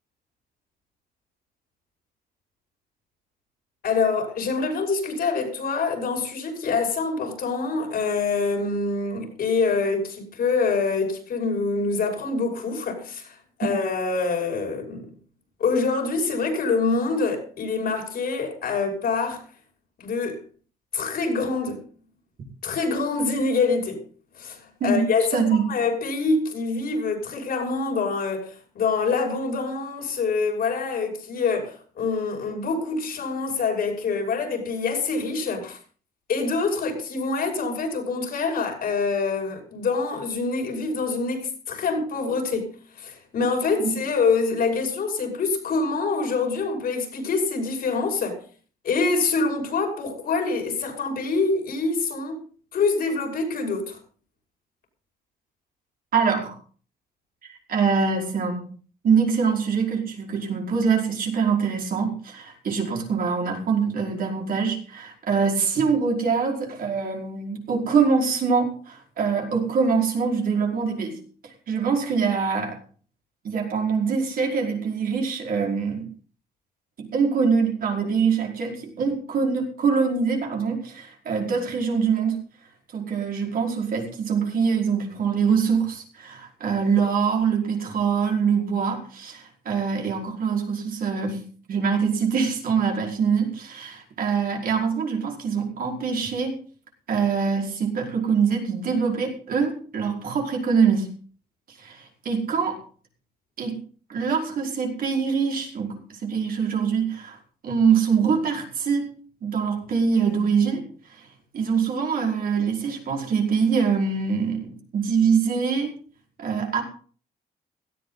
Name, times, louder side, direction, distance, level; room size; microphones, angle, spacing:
voice 1, 3.8-15.1 15.6-19.4 20.0-20.4 20.9-21.8 22.6-24.0 24.4-35.8 36.3-48.4 48.8-52.4 52.7-54.0, left 4 dB, 65° left, 6.3 m, -25 dB
voice 2, 25.3-25.7 43.8-43.9 56.1-56.6 57.4-58.7 59.0-71.2 71.7-72.8 73.4-76.1 77.0-82.4 82.9-91.4 91.7-96.6 97.1-101.1 101.8-102.8 103.6-103.8 104.1-107.4 107.6-109.1 109.4-110.8 111.5-115.9 116.4-116.8, right 5 dB, 65° right, 5.2 m, -24 dB
17.5 x 14.0 x 4.1 m
cardioid pair, 95°, 16 cm